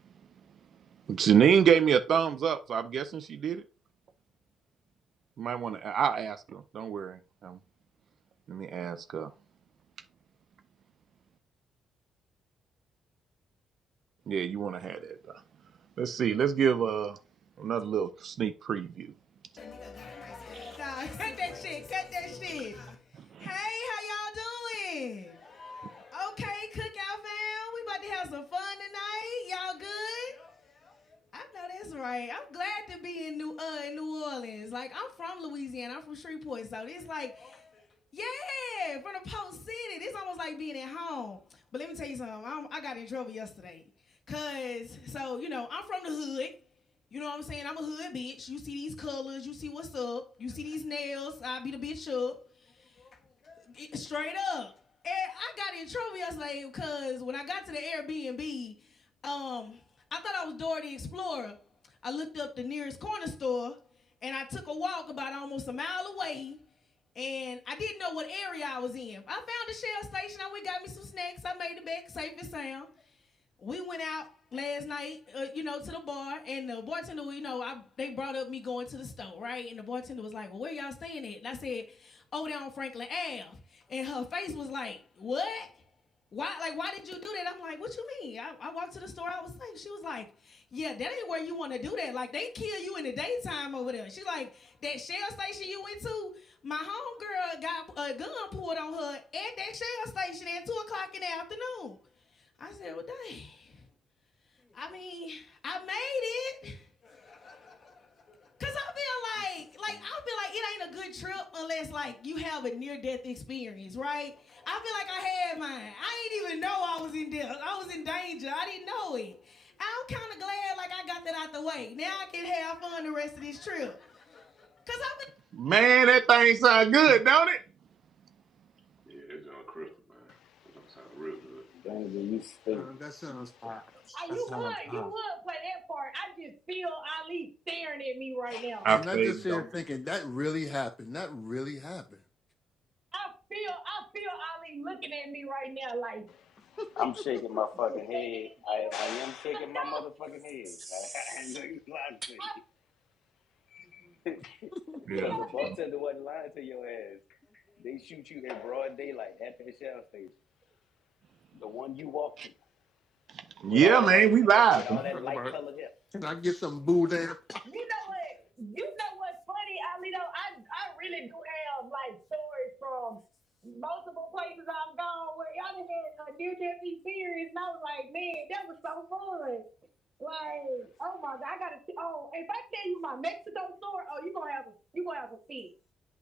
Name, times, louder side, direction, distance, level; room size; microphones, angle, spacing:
voice 1, 1.1-3.6 5.4-7.6 8.5-9.3 14.3-15.2 16.0-17.2 17.6-19.1 23.3-23.5 125.6-127.6 138.8-139.6 155.1-155.3 163.6-165.0, right 7 dB, 60° right, 0.5 m, -24 dB
voice 2, 19.6-23.0 23.4-37.9 38.1-43.8 44.3-46.6 47.1-59.0 59.2-59.8 60.1-61.6 62.0-63.8 64.2-66.6 67.1-72.9 73.6-85.8 86.3-102.0 102.6-103.9 104.7-125.2, left 4 dB, 50° left, 1.3 m, -37 dB
voice 3, 129.1-131.7, right 1 dB, 15° right, 2.1 m, -46 dB
voice 4, 130.4-130.7 131.8-133.6 138.5-138.7 146.7-152.4 153.7-154.7 155.2-157.2 157.8-160.3 161.5-162.5 163.7-165.9, left 9 dB, 80° left, 0.5 m, -37 dB
voice 5, 132.7-133.8 134.3-135.1 138.9-142.0 146.8-147.0 154.9-155.4 165.1-165.5 166.1-167.6, left 2 dB, 20° left, 0.5 m, -34 dB
voice 6, 134.1-138.9 143.1-146.3 147.9-149.1 149.5-150.0 150.7-151.6 152.2-152.5 155.2-155.7 167.7-173.2 173.6-179.7 180.2-185.7, right 2 dB, 30° right, 1.8 m, -38 dB
8.3 x 5.6 x 2.7 m
cardioid pair, 90°, 0 cm